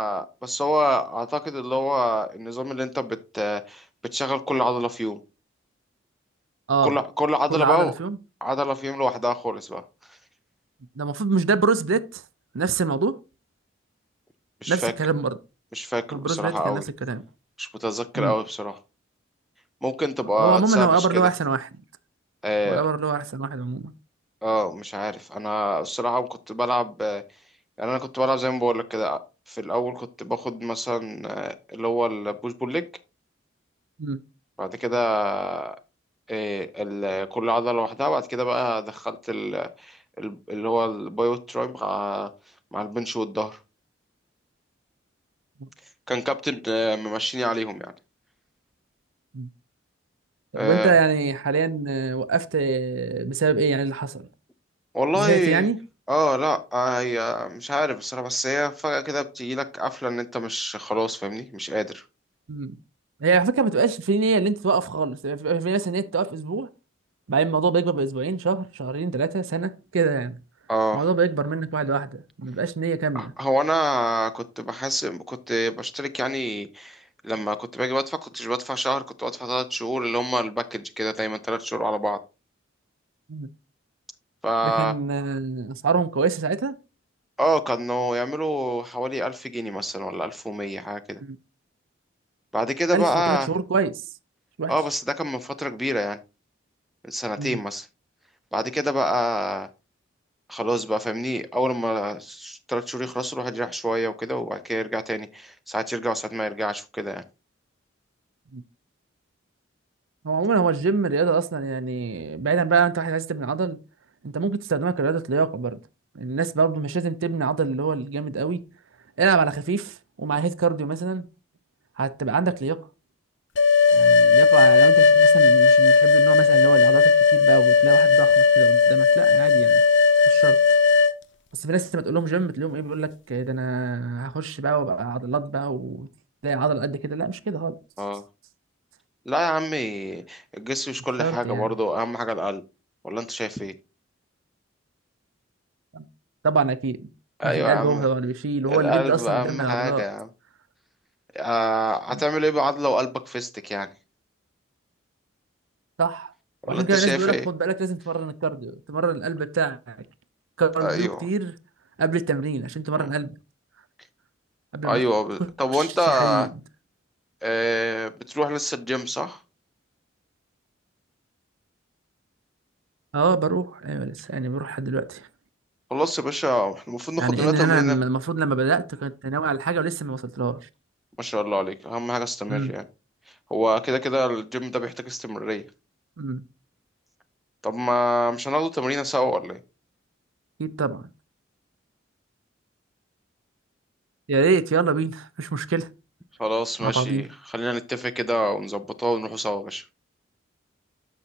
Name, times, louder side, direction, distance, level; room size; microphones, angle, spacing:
voice 1, 0.0-3.8 4.1-5.2 6.8-7.9 8.4-9.8 14.6-14.9 15.7-16.8 17.6-18.8 19.8-21.3 22.4-22.8 24.4-27.2 27.8-29.2 29.5-32.8 34.6-35.8 36.3-42.3 42.7-43.6 46.1-47.9 50.6-50.9 54.9-55.7 56.1-62.0 70.7-71.0 73.1-82.2 84.4-84.9 87.4-91.2 92.5-93.5 94.7-96.2 97.0-97.9 98.5-99.7 100.5-107.2 138.0-138.2 139.3-142.6 143.0-143.7 147.4-148.0 148.7-150.3 151.3-153.9 156.7-157.5 160.8-161.2 163.0-163.1 164.8-166.5 167.4-169.4 175.9-178.0 181.2-182.8 183.5-185.6 187.6-189.6 196.4-199.8, equal, ahead, 0.5 m, -26 dB
voice 2, 7.5-8.2 11.0-12.2 12.5-13.2 14.7-15.4 16.1-17.2 18.1-18.3 20.4-21.7 22.7-23.9 34.0-34.2 49.3-49.5 50.5-54.3 55.1-55.8 62.5-62.8 63.2-66.7 67.3-70.4 70.9-73.3 83.3-83.5 84.6-86.8 91.2-91.4 92.9-93.9 94.6-94.7 97.4-97.6 108.5-108.6 110.2-113.8 114.2-115.8 116.2-118.6 119.2-121.3 122.0-122.9 123.9-129.8 130.3-130.6 131.6-136.1 136.4-137.8 141.2-141.7 145.9-146.1 146.4-147.1 147.4-150.1 152.1-152.2 156.0-156.3 156.7-160.0 160.6-161.5 162.0-163.3 164.7-165.0 166.1-166.5 173.1-175.3 177.2-180.6 182.5-182.7 186.2-186.4 190.6-191.0 194.3-195.9 196.8-197.3, right 5 dB, 85° right, 0.6 m, -24 dB
sound 1, 123.6-131.1, left 5 dB, 65° left, 0.7 m, -16 dB
12.5 x 5.4 x 2.8 m
head